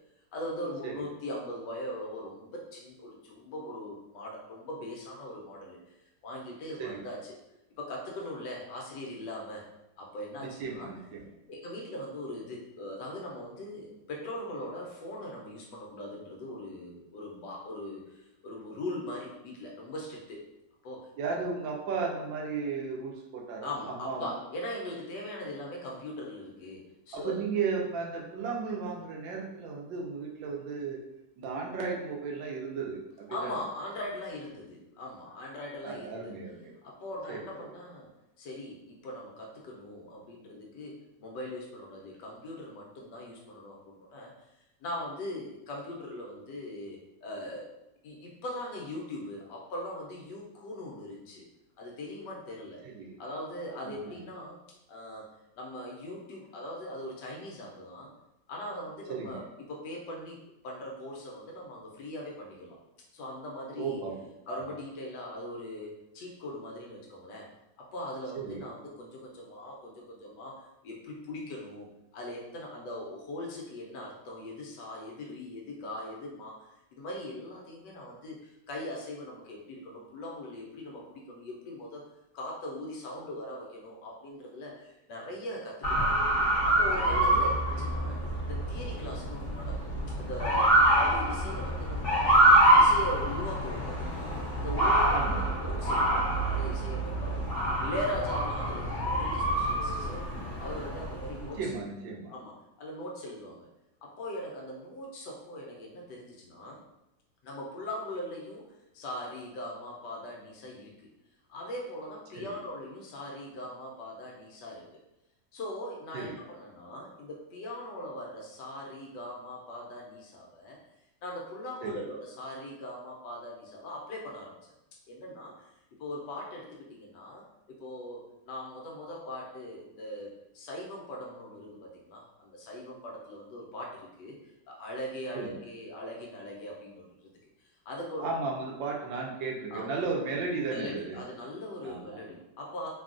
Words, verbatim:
அது வந்து ஒரு சரி. முன்னூத்தி ஐம்பது ரூபாயோ ரொம்ப சின் ஒரு ரொம்ப ஒரு மாடல் ரொம்ப பேஸான ஒரு மாடலு. வாங்கிட்டு சரிங்க. வந்தாச்சு. இப்ப கத்துக்கணும்ல, ஆசிரியர் இல்லாம. அப்ப என்ன ஆச்சுன்னா, நிச்சயமா, நிச்சயமா. எங்க வீட்ல வந்து ஒரு இது, அதாவது நம்ம வந்து பெற்றோர்களோட ஃபோன நம்ம யூஸ் பண்ணக்கூடாதுன்றது ஒரு ஒரு பா ஒரு ஒரு ரூல் மாரி வீட்ல. ரொம்ப ஸ்ட்ரிக்ட். அப்போ யாரு உங்க அப்பா அந்த மாரி ரூல்ஸ் போட்டாரா? ஆமா, அப்பா. அம்மாவா? ஏன்னா எங்களுக்கு தேவையானது எல்லாமே கம்ப்யூட்டர்ல இருக்கு. ஸோ அப்ப நீங்க இப்ப அந்த புல்லாங்குழல் வாங்குற நேரத்துல வந்து உங்க வீட்ல வந்து இந்த ஆண்ட்ராய்டு மொபைல்லாம் இருந்தது. ஆமா. அப்படித்தானே? ஆண்ட்ராய்டுலாம் இருந்தது. ஆமா. ஆண்ட்ராய்டுலாம் அரு இருந்தது. அருமை, அருமை. அப்போ நான் சரி, என்ன சரி. பண்ணேன், சரி இப்ப நம்ம கத்துக்கணும் அப்படின்றதுக்கு மொபைல் யூஸ் பண்ணக்கூடாது. கம்ப்யூட்டர் மட்டும் தான் யூஸ் பண்ணணும் அப்படின்னோனே, நான் வந்து கம்ப்யூட்டர்ல வந்து அ இ இப்பதாங்க யூடியூப். அப்பல்லாம் வந்து யூக்கூன்னு ஒண்ணு இருந்துச்சு. அது தெரியுமான்னு தெரியல. சரி. அதாவது அது ஆஹா. எப்படின்னா, அ நம்ம யூடியூப் அதாவது அது ஒரு சைனீஸ் ஆப் தான். ஆனா அத வந்து நம்ம சரிங்க. இப்ப பே பண்ணி பண்ற கோர்ஸ வந்து நம்ம அங்க ஃப்ரீயாவே பண்ணிக்கலாம். ஸோ அந்த மாதிரி ஓஹோ! ரொம்ப டீட்டெயிலா அது ஒரு சீட் கோடு மாதிரின்னு வச்சுக்கோங்களேன். அப்போ அதுல வந்து சரி. நான் வந்து கொஞ்சம் கொஞ்சமா, கொஞ்சம் கொஞ்சமா எப்படி புடிக்கணும்? அதுல எத்தன அந்த ஹோல்ஸ்க்கு என்ன அர்த்தம்? எது சா? எது ரி? எது கா? எது மா? இது மாரி எல்லாத்தையுமே நான் வந்து கை அசைவு நமக்கு எப்படி இருக்கணும்? புல்லாங்குழல எப்படி நம்ம புடிக்கணும்? எப்படி மொத காத்த ஊதி சவுண்ட் வர வைக்கணும்? அப்படின்றதுல நெறைய கத்துக்கிட்டேன். அப்போ ஒரு கட்டத்துல என்ன ஆச்சுன்னா, இந்த தியரி கிளாஸ்ன்னு ஒண்ணு நடக்கும். இந்த அதாவது இசையில வந்து நம்ம இசைய உருவாக்குவோம் பார்த்தீங்களா? அந்த உருவாக்குறப்ப நம்ம நோட்ஸ் எடுக்கணும். நெறைய இசையமைப்பாளர். இளையராஜாலாம் அதுல வந்து பெரிய ஸ்பெஷலிஸ்ட் சார். அவர் வந்து அந்த மாரி நோட்ஸ் நிச்சயமா, நிச்சயமா. ஆமா. அதுல நோட்ஸ் எழுதுவாங்க. அப்போ எனக்கு அந்த நோட்ஸ் அப்போ எனக்கு என்ன தெரிஞ்சுச்சுன்னா, நம்ம புல்லாங்குழல்லயும் சா, ரி, க, ம, ப, த, நி, சா இருக்கு. அதே போல தான் சரி, பியானோலயும் சா, ரி, க, ம, ப, த, நி, சா இருக்கு. ஸோ, நான் சரி. என்ன பண்ணேன்னா, இந்த பியானோல வர்ற சா, ரி, க, ம, ப, த, நி, சாவ நான் அந்த சரி. புல்லாங்குழலோட சா, ரி, க, ம, ப, த, நி, சாவ அப்ளை பண்ண ஆரம்பிச்சேன். என்னன்னா, இப்போ ஒரு பாட்டு எடுத்துக்கிட்டீங்கன்னா, இப்போ நான் மொத மொத பாட்டு இந்த சைவம் படம்னு ஒண்ணு இருக்கு பார்த்தீங்களா? அந்த சைவம் படத்துல வந்து ஒரு பாட்டு இருக்கு. "அழகே சொல்லுங்க. அழகே அழகின் அழகே" அப்படின்னு ஒண்ணு இருக்கு. அதுபோல ஆமாமா. அந்த பாட்டு நான் கேட்டுருக்கேன். ஆமா. நல்ல ஒரு மெலடி தானே மெலடி. அது? அது நல்ல ஒரு ஆமா. மெலடி. அப்ப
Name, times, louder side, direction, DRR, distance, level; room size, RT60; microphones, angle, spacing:
voice 1, 0.3-5.8 6.2-7.3 7.8-9.6 10.0-10.9 11.5-20.4 20.8-21.1 23.6-27.4 33.3-36.4 36.8-38.1 38.4-44.3 44.8-47.7 48.0-51.4 51.8-52.8 53.2-54.6 54.9-55.3 55.5-58.1 58.5-60.4 60.6-62.8 63.1-64.0 64.5-67.5 67.8-71.9 72.1-82.0 82.3-86.1 86.6-88.2 88.4-89.9 90.2-92.3 92.7-94.3 94.6-100.2 100.6-101.7 102.3-103.7 104.0-106.8 107.4-108.6 108.9-110.9 111.5-114.8 115.5-120.8 121.2-124.7 125.1-125.7 126.0-137.3 137.9-138.3 139.7-139.9 140.7-142.9, left 1 dB, 70° left, -2 dB, 1.2 m, -40 dB
voice 2, 10.4-11.3 21.2-24.4 27.1-31.0 31.4-33.5 35.8-36.7 37.3-37.4 52.8-53.2 53.8-54.2 59.1-59.4 63.8-64.1 64.5-64.6 68.3-68.7 87.1-87.5 95.1-95.5 101.6-102.3 112.3-112.5 116.1-116.4 121.8-122.0 135.3-135.5 138.2-141.2 141.8-142.2, right 4 dB, 85° right, 0 dB, 1.3 m, -35 dB
Motor vehicle (road) / Siren, 85.8-101.4, right 1 dB, 45° left, 1.2 m, -26 dB
3.4 x 2.3 x 2.4 m, 0.91 s
omnidirectional pair, 2.0 m